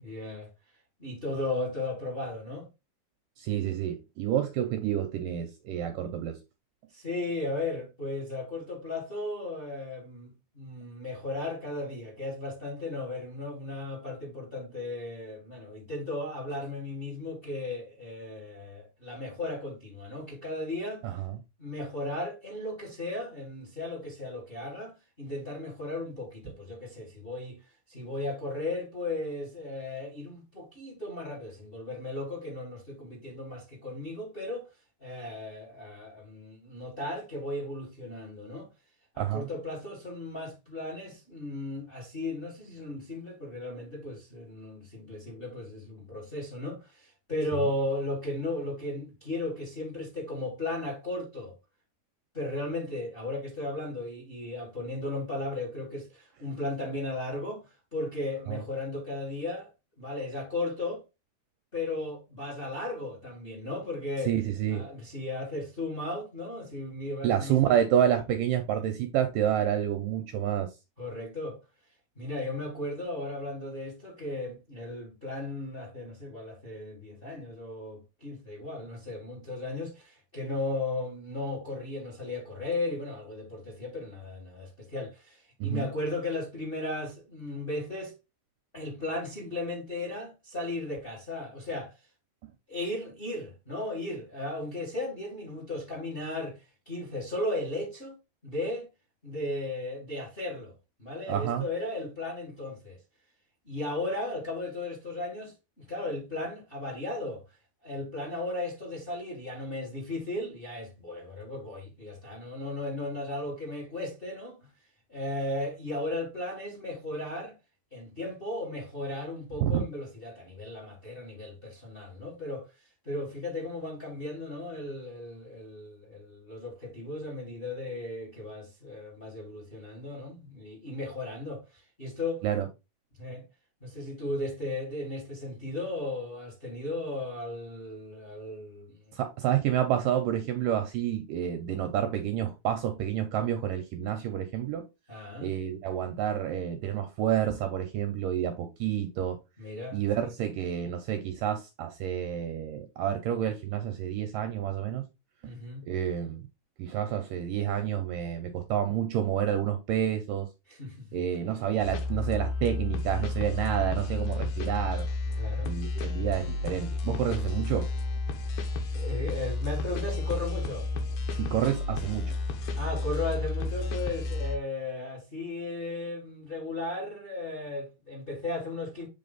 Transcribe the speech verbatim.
Y, eh, y todo, todo aprobado, ¿no? Sí, sí, sí. ¿Y vos qué objetivos tenés eh, a corto plazo? Sí, a ver, pues a corto plazo eh, mm, mejorar cada día, que es bastante, no, a ver, una, una parte importante, bueno, intento hablarme a mí mismo que eh, la mejora continua, ¿no? Que cada día Ajá. mejorar en lo que sea, en sea lo que sea lo que haga, intentar mejorar un poquito, pues yo qué sé, si voy, si voy a correr, pues eh, ir un poquito más rápido, sin volverme loco, que no, no estoy compitiendo más que conmigo, pero eh, a- a, mm, notar que voy evolucionando, ¿no? A Ajá. corto plazo son más planes mm, así, no sé si son simples, porque realmente pues eh, no- simple, simple pues es un proceso, ¿no? Sí. Pero lo que no, lo que quiero que siempre esté como plan a corto, pero realmente, ahora que estoy hablando y, y a- poniéndolo en palabra, yo creo que es un plan también a largo, porque Ajá. mejorando cada día, vale, es a corto, pero vas a largo también, ¿no? Porque Sí, sí, ah, sí. si haces zoom out, ¿no? Si miras La mis... suma de todas las pequeñas partecitas te va a dar algo mucho más. Correcto. Mira, yo me acuerdo ahora hablando de esto que el plan hace, no sé, igual hace diez años o quince igual, no sé, muchos años que no, no corría, no salía a correr y bueno, algo de deporte hacía, pero nada, nada especial. Y me Ujú. acuerdo que las primeras mm, veces el plan simplemente era salir de casa, o sea, e ir, ir, ¿no? Ir, aunque sean diez minutos, caminar quince solo el hecho de, de, de hacerlo, ¿vale? Esto Ajá. era el plan entonces. Y ahora, al cabo de todos estos años, claro, el plan ha variado. El plan ahora, esto de salir, ya no me es difícil, ya es, bueno, bueno, pues voy, y ya está, no, no, no, no, no es algo que me cueste, ¿no? Eh, y ahora el plan es mejorar en tiempo o mejorar un poco en velocidad a nivel amateur, a nivel personal, ¿no? Pero, pero fíjate cómo van cambiando, ¿no? El- el- el- el- los objetivos a medida de que vas, eh, vas evolucionando, ¿no? Y, y mejorando. Y esto... Claro. Eh, no sé si tú de este, de- en este sentido has tenido al, al- Sa- ¿Sabes qué me ha pasado, por ejemplo, así, eh, de notar pequeños pasos, pequeños cambios con el gimnasio, por ejemplo? Ah, Eh, de aguantar, eh, tener más fuerza, por ejemplo, y de a poquito, mira, y sí. verse que, no sé, quizás hace, a ver, creo que voy al gimnasio hace diez años más o menos. Ujú. eh, Quizás hace diez años me, me costaba mucho mover algunos pesos, eh, no sabía las, no sabía las técnicas, no sabía nada, no sabía cómo respirar, Claro. y hoy en día es diferente. ¿Vos corres hace mucho? Eh, eh, me has preguntado si corro mucho. Si corres hace mucho. Ah, corro hace mucho, pues eh, así eh, regular. Eh, empecé hace unos quince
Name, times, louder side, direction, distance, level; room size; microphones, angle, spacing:
voice 1, 0.0-0.5 1.0-2.7 6.9-21.0 21.6-27.6 27.9-34.6 35.0-38.7 39.1-51.5 52.3-59.7 60.0-61.0 61.7-64.3 64.7-67.7 71.0-71.6 72.1-88.1 88.7-91.9 92.7-96.6 96.8-98.2 98.4-98.9 99.2-100.7 101.0-103.0 103.6-107.4 107.8-114.6 115.1-117.5 117.9-122.7 123.0-131.6 132.0-132.4 133.2-133.4 133.8-139.0 145.1-145.5 149.6-150.3 155.4-155.8 160.7-161.0 165.4-165.7 168.9-170.9 172.7-179.1, left 2 dB, 20° left, 1.4 m, -35 dB
voice 2, 3.4-6.4 21.0-21.4 39.2-39.5 47.5-47.7 58.5-58.6 64.3-64.8 67.2-70.7 85.6-85.9 101.3-101.6 119.6-119.8 132.4-132.7 139.1-144.8 145.4-149.4 149.9-155.0 155.8-156.4 156.8-160.5 161.1-165.1 165.6-167.9 171.3-172.4, right 10 dB, 80° right, 2.0 m, -29 dB
sound 1, 161.8-174.6, left 3 dB, 75° left, 2.7 m, -31 dB
7.6 x 3.7 x 4.0 m
omnidirectional pair, 4.4 m